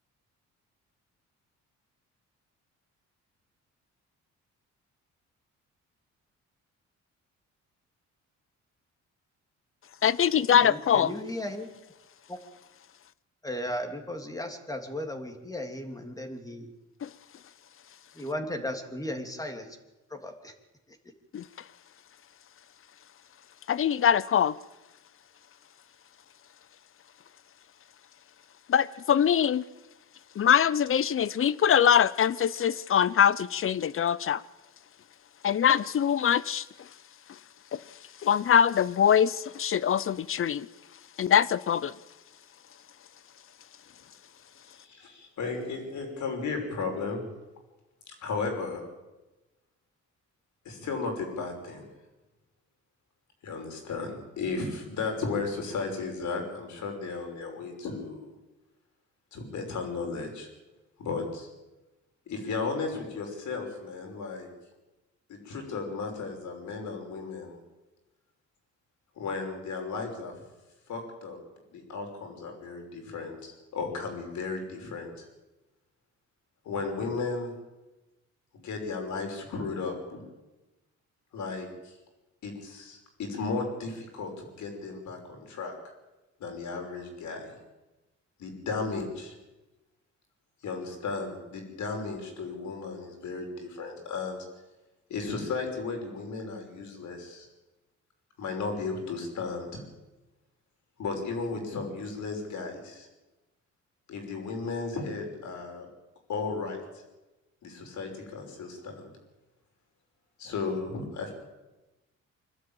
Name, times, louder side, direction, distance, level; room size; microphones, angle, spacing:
voice 1, 10.0-11.1 17.0-17.1 21.3-21.4 23.7-24.6 28.7-29.7 30.4-34.4 35.4-36.6 37.7-37.8 38.2-40.7 41.2-41.9, left 8 dB, 45° left, 0.8 m, -23 dB
voice 2, 10.6-11.7 12.3-12.4 13.4-16.7 18.1-19.7 20.1-20.5, left 1 dB, 10° left, 3.2 m, -35 dB
voice 3, 44.7-47.3 48.1-48.8 50.6-51.9 53.4-58.3 59.3-60.5 61.0-61.5 62.3-64.5 65.3-67.6 69.2-70.4 70.9-71.4 71.7-75.2 76.6-77.5 78.5-80.2 81.3-81.9 82.4-85.7 86.4-87.5 88.4-89.3 90.6-94.5 95.1-97.5 98.4-99.8 101.0-103.1 104.1-105.9 106.3-107.0 107.6-109.1 110.4-111.3, left 4 dB, 70° left, 6.0 m, -35 dB
25.0 x 12.5 x 9.0 m
cardioid pair, 90°, 30 cm